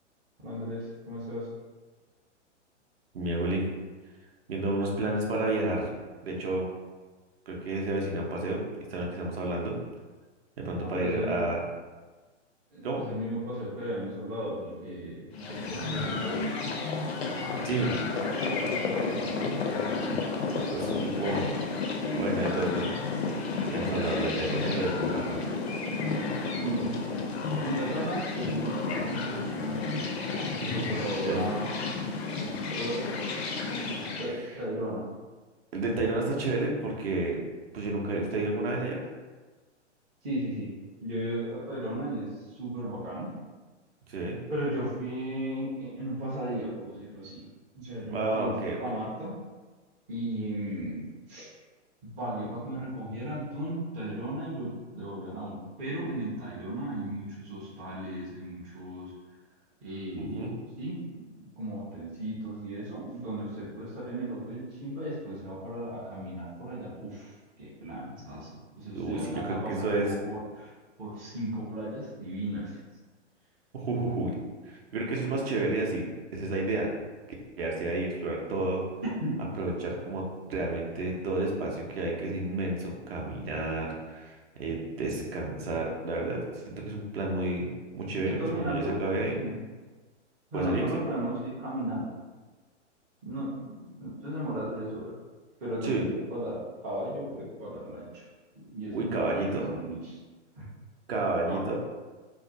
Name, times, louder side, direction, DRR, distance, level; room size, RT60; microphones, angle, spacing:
voice 1, 0.4-1.5 10.8-11.4 12.7-16.5 17.4-19.5 26.6-29.9 30.6-31.8 32.4-33.2 34.2-35.1 40.2-43.3 44.5-47.4 47.7-48.5 48.8-49.4 50.1-51.5 52.0-59.1 59.8-70.7 71.0-72.8 79.2-79.4 88.1-89.0 89.4-89.6 90.5-92.2 93.2-95.1 95.6-98.3 98.5-100.2 100.5-100.7 101.5-101.7, right 1 dB, 15° right, -8 dB, 0.4 m, -35 dB
voice 2, 3.1-3.6 4.5-5.9 6.2-6.7 7.5-8.6 8.9-9.7 10.6-11.6 12.8-13.0 15.8-16.2 17.6-17.9 20.6-21.5 22.2-22.9 23.7-25.4 30.6-30.7 31.3-31.4 35.7-37.4 37.7-39.0 44.1-44.4 48.1-48.8 60.1-60.5 68.9-70.1 73.7-74.3 74.7-76.1 76.3-76.9 77.6-78.8 79.6-87.7 87.9-89.3 90.5-90.8 95.8-96.1 98.9-99.8 101.1-101.7, right 2 dB, 55° right, -2 dB, 0.6 m, -30 dB
sound 1, 15.3-34.3, left 4 dB, 60° left, 0.5 m, -32 dB
2.4 x 2.2 x 2.6 m, 1.3 s
figure-of-eight pair, 115°, 36 cm